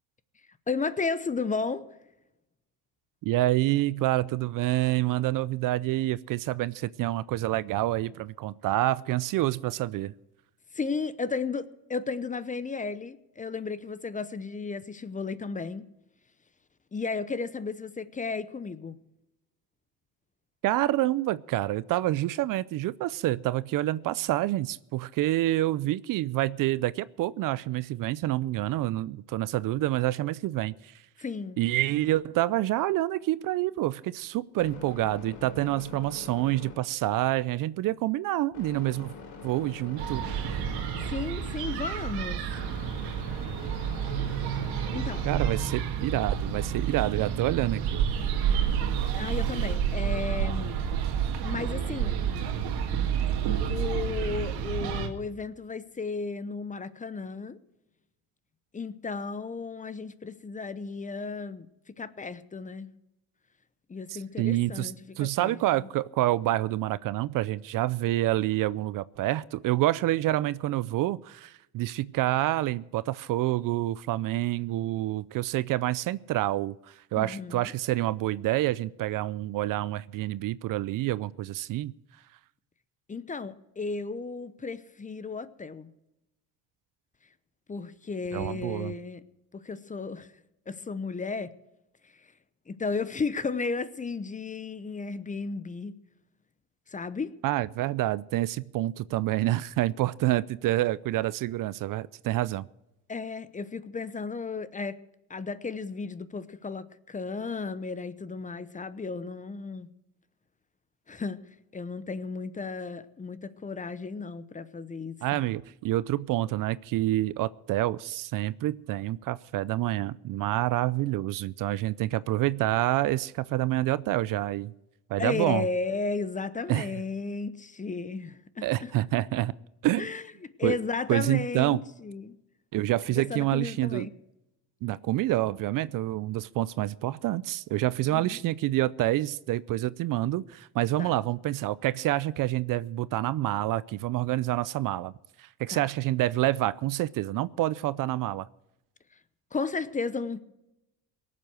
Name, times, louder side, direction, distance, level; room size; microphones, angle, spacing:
voice 1, 0.7-1.9 10.7-15.9 16.9-19.0 31.2-31.6 41.1-42.4 44.9-45.3 49.2-50.7 51.4-52.1 53.7-57.6 58.7-62.9 63.9-65.9 77.2-77.7 83.1-85.9 87.7-89.2 89.5-90.3 90.7-91.5 92.0-92.3 92.7-96.0 96.9-97.4 103.1-105.0 105.3-109.9 111.1-111.4 111.7-115.2 125.2-128.9 130.0-130.2 130.6-132.3 133.1-134.1 138.1-138.4 141.0-141.2 145.7-145.8 149.5-150.4, left 4 dB, 20° left, 0.8 m, -34 dB
voice 2, 3.2-10.1 20.6-30.9 31.6-39.1 39.4-40.2 45.3-48.0 64.1-64.9 65.2-81.9 88.3-88.9 97.4-102.7 115.2-124.7 125.1-125.7 126.7-126.9 128.6-129.5 129.8-130.1 130.6-130.8 131.1-131.8 132.7-134.1 134.8-145.1 145.4-148.5, right 16 dB, 60° right, 0.5 m, -27 dB
sound 1, 33.0-45.9, left 4 dB, 75° left, 3.9 m, -46 dB
sound 2, 40.0-55.1, right 8 dB, 80° right, 1.8 m, -29 dB
18.0 x 7.6 x 7.9 m
cardioid pair, 95°, 38 cm